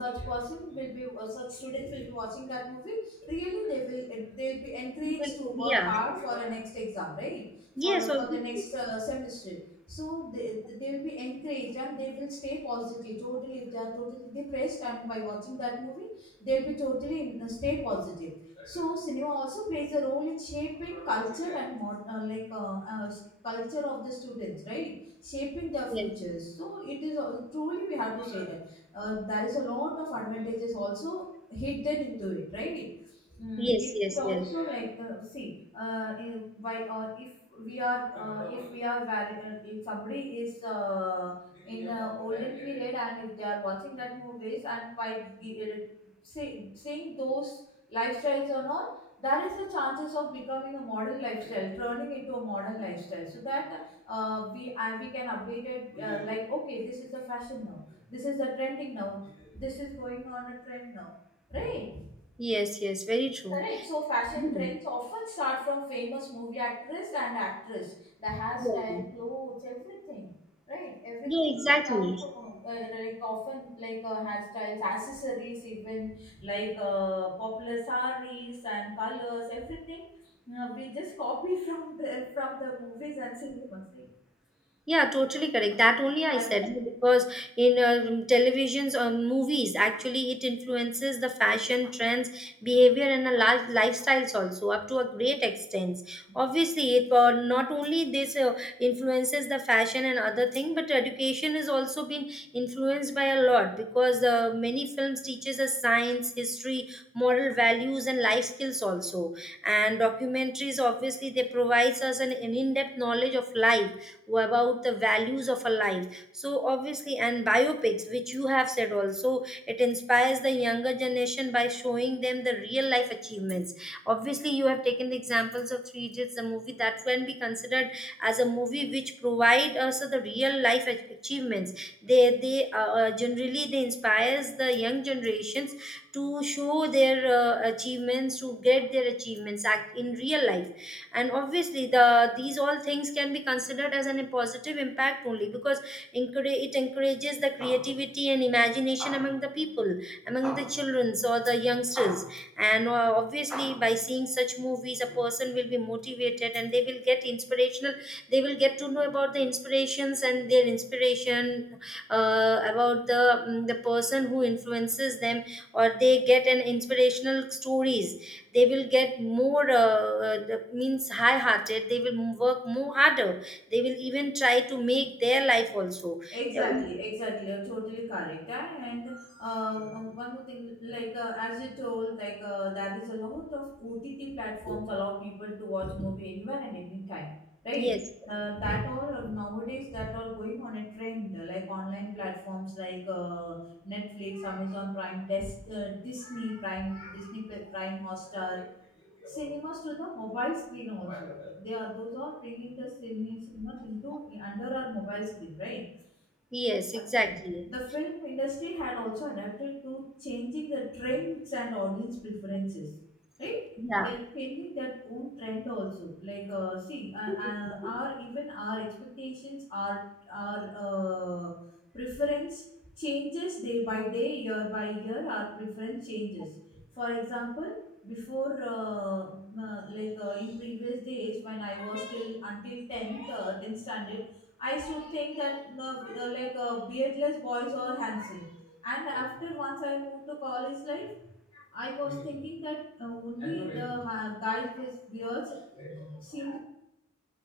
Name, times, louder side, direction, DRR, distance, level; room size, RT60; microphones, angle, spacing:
voice 1, 0.0-7.4 7.8-9.6 9.9-18.3 18.6-23.2 23.4-24.9 25.2-31.2 31.5-32.9 33.4-45.8 46.2-47.6 47.9-48.9 49.2-57.8 58.1-61.1 61.5-62.0 63.5-67.9 68.2-70.3 70.7-80.1 80.5-84.1 86.3-86.7 176.3-187.3 187.6-187.9 188.3-193.6 193.8-198.7 199.0-205.8 207.2-207.3 207.7-212.9 213.4-213.6 214.0-221.5 221.9-222.6 223.0-226.5 227.0-234.2 234.6-241.1 241.5-246.6, left 1 dB, 25° left, -9 dB, 1.9 m, -35 dB
voice 2, 5.0-6.0 7.8-8.4 25.9-26.1 33.6-34.4 62.4-63.6 64.4-64.7 68.6-69.0 71.3-72.2 84.9-131.0 131.2-176.8 187.8-188.0 206.5-207.6 213.8-214.1 217.3-217.9, equal, 5° right, 6 dB, 0.5 m, -27 dB
6.7 x 5.2 x 2.8 m, 0.79 s
head